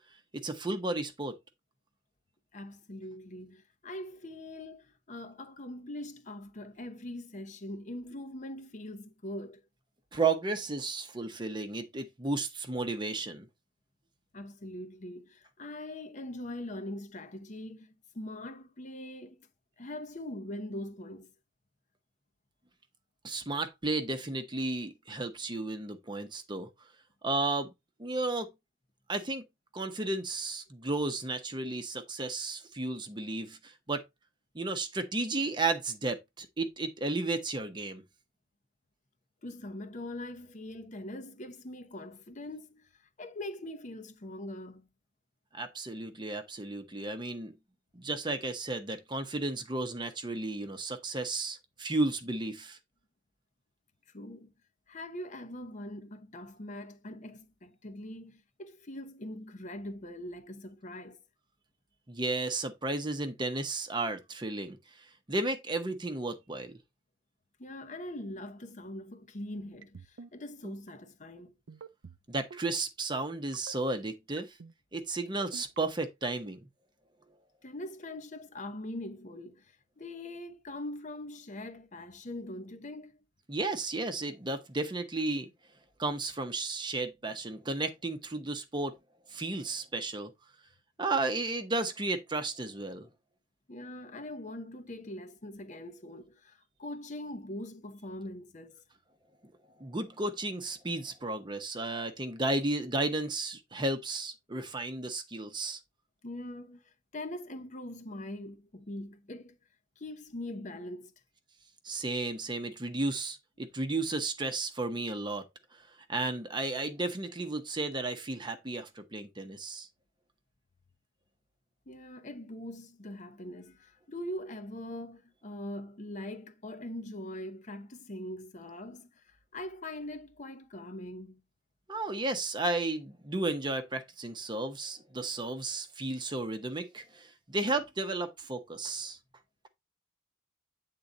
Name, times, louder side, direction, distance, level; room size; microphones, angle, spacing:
voice 1, 0.4-1.3 10.1-13.5 23.2-26.7 27.2-27.7 28.0-28.5 29.1-29.4 29.7-34.0 34.5-38.0 45.5-47.5 47.9-52.8 62.1-66.7 72.3-74.6 74.9-76.6 83.5-85.5 86.0-88.9 89.3-90.3 91.0-93.1 99.8-105.8 111.8-115.4 115.7-119.9 131.9-139.2, right 2 dB, 25° right, 0.8 m, -33 dB
voice 2, 2.5-9.6 14.3-17.9 18.1-19.5 19.8-21.3 39.4-44.9 54.1-54.5 54.9-61.2 67.6-71.5 77.6-83.1 93.7-98.8 106.2-109.6 110.0-111.1 121.9-131.4, left 1 dB, 40° left, 0.9 m, -42 dB
sound 1, 69.8-70.3 70.6-70.9 71.7-72.2 72.5-72.8 73.5-74.0 74.4-74.7 75.4-75.8 76.2-76.6, right 5 dB, 75° right, 0.5 m, -47 dB
8.6 x 3.8 x 3.8 m
head